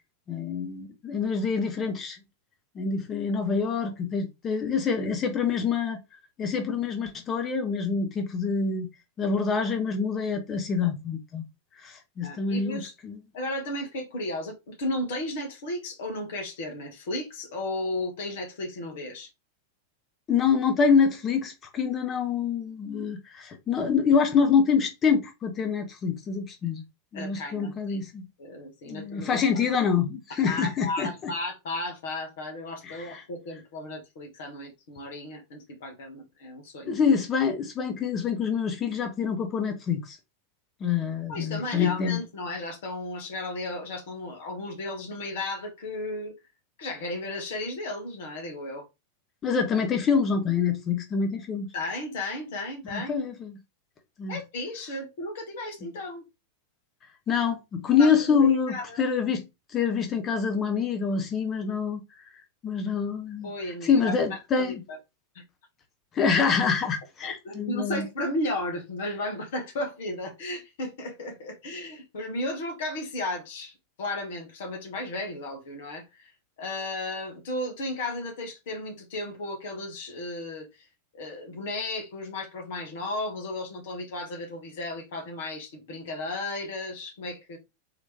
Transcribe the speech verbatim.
Eh, andas em diferentes, em, dife- em Nova Iorque, tens- tens- é, sempre, é sempre a mesma, é sempre a mesma história, o mesmo tipo de, de abordagem, mas muda é a, a cidade. Então, esse Ah, e também eu acho vês, que. agora também fiquei curiosa. Tu não tens Netflix ou não queres ter Netflix? Ou tens Netflix e não vês? Não, não tenho Netflix porque ainda não, eh, não- Eu acho que nós não temos tempo para ter Netflix, estás a perceber? Ah, Eu acho que é um kinda, bocado sim. isso. Ah, sim, na- Eh, no Faz teu sentido ou caso. não? Faz, faz, faz, faz, faz, faz. Eu gosto, eu gosto de ter tempo para ver Netflix à noite, uma horinha, antes de ir para a cama. É um sonho. Sim, se bem, se bem que, se bem que os meus filhos já pediram para pôr Netflix. Para, Pois também, terem tempo. realmente, não é? Já estão a chegar ali, já estão alguns deles numa idade que, que já querem ver as séries deles, não é? Digo eu. Mas eh, também tem filmes, não tem? A Netflix também tem filmes. Tem, tem, tem, Ah, tem. tem, tem, É tem. fixe, tu nunca tiveste então. Não, Estás conheço eh, por desatualizada. ter visto, ter visto em casa de uma amiga ou assim, mas não, mas não. Oi, Sim, amiga, mas vai de- mais tem. Khalifa. Eu não sei se para melhor, mas vai mudar a tua vida. Os miúdos vão ficar viciados, claramente, principalmente os mais velhos, óbvio, não é? Ah, tu, tu em casa ainda tens que ter muito tempo aqueles eh, eh, bonecos mais para os mais novos, ou eles não estão habituados a ver televisão e fazem mais tipo brincadeiras? Como é que.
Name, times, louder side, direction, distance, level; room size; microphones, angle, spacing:
voice 1, 0.3-2.2 2.7-6.0 6.4-8.9 9.2-11.4 11.8-13.2 20.3-26.8 27.1-28.2 28.9-31.3 32.8-33.2 36.9-40.2 40.8-42.2 49.4-51.7 52.9-53.6 54.2-54.4 55.8-55.9 57.3-62.0 62.3-63.5 63.8-64.8 66.1-68.0, left 6 dB, 25° left, 1.0 m, -26 dB
voice 2, 12.2-12.9 13.3-19.3 27.1-28.0 28.4-29.4 30.4-36.9 41.3-46.3 46.8-48.9 51.7-53.2 54.3-56.2 58.0-59.0 63.4-65.0 65.3-65.4 67.2-76.3 76.6-80.9 81.2-87.6, left 1 dB, 55° left, 1.4 m, -34 dB
4.0 x 3.0 x 3.3 m
figure-of-eight pair, 90°, 0 cm